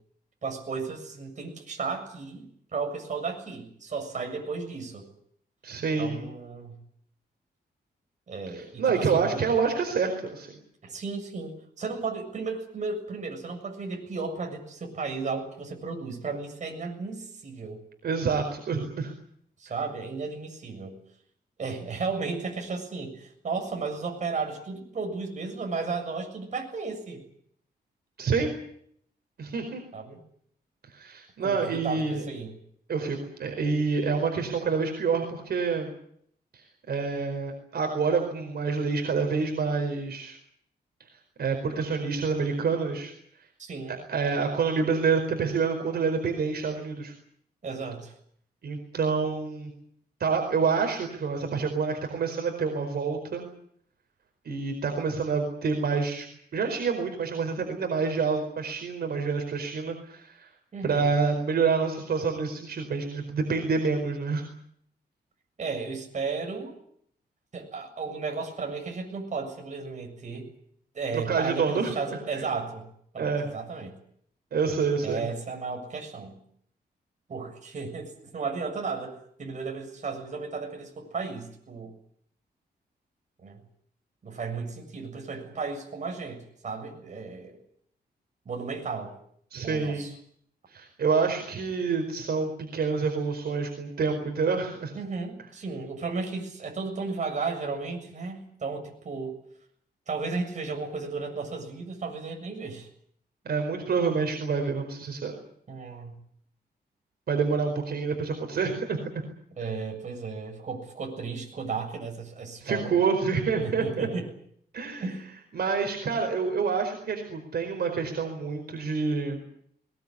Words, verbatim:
Tipo, as coisas têm que estar aqui para o pessoal daqui. Só sai depois disso. Sim. Então, é, Não, então, é que eu assim, acho que é a lógica certa, assim. sim, sim. Você não pode. Primeiro, primeiro, primeiro, você não pode vender pior para dentro do seu país algo que você produz. Para mim, isso é inadmissível. Exato. Sabe? É inadmissível. É, realmente a questão assim, nossa, mas os operários tudo produz mesmo, mas a nós tudo pertence. Sim. Sabe? Não, Complicado isso e aí. eu fico. é- E é uma questão cada vez pior, porque é, agora, com as leis cada vez mais é, protecionistas americanas, Sim, é, a economia brasileira está percebendo o quanto ela é dependente dos Estados Unidos. exato. Então, tá, eu acho que essa parte agora que está começando a ter uma volta e está começando a ter mais. Já tinha muito, mas está começando a ter ainda mais diálogo com a China, mais vendas para a China, Uhum. para melhorar a nossa situação nesse sentido, para a gente depender menos, né? É, eu espero. a- O negócio para mim é que a gente não pode simplesmente é, Trocar de dar dono. para os Estados Unidos. Exato. Pronto, É, exatamente. eu sei, eu sei. Essa é a maior questão. Porque não adianta nada diminuir a dependência dos Estados Unidos e aumentar a dependência para outro país. Tipo, né? Não faz muito sentido, principalmente para um país como a gente, sabe? É monumental, como o Sim. nosso. Eu acho que são pequenas evoluções com o tempo, entendeu? Uhum, sim, o problema é que é tudo tão devagar, geralmente, né? Então, tipo, talvez a gente veja alguma coisa durante nossas vidas, talvez a gente nem veja. É, muito provavelmente não vai ver, vamos ser sinceros. Hum, Vai demorar um pouquinho ainda pra isso acontecer. é, pois é, ficou, ficou triste, ficou dark nessa essa história. Ficou. Mas, cara, eu, eu acho que é, tipo, tem uma questão muito de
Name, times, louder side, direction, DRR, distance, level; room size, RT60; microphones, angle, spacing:
voice 1, 0.4-5.1 6.0-6.8 8.3-9.5 10.8-17.8 19.6-20.9 21.6-27.2 29.9-30.2 31.4-32.5 43.6-44.0 47.6-48.1 60.7-61.1 65.6-66.7 67.5-70.5 70.9-72.9 73.1-74.0 75.0-76.4 77.3-81.9 83.4-83.6 84.2-87.6 88.5-89.1 89.6-90.1 95.0-99.4 100.1-102.9 105.7-106.1 109.6-112.9 113.6-114.3 115.0-115.2, right 4 dB, 45° right, 3 dB, 7.2 m, -34 dB
voice 2, 5.6-6.2 8.5-10.5 18.0-19.1 28.2-28.5 29.4-29.8 30.9-32.2 32.9-35.9 36.5-40.4 41.4-43.1 43.9-47.1 48.6-49.7 50.2-53.4 54.4-56.3 56.5-60.5 60.8-64.5 71.3-71.9 72.3-72.4 73.2-73.5 74.5-75.2 89.5-90.1 90.7-94.9 103.4-105.3 107.3-109.2 112.6-114.1 114.7-115.2 115.5-119.5, right 5 dB, 70° right, 3 dB, 4.8 m, -27 dB
21.5 x 20.5 x 9.9 m, 0.67 s
wide cardioid pair, 165°, 17 cm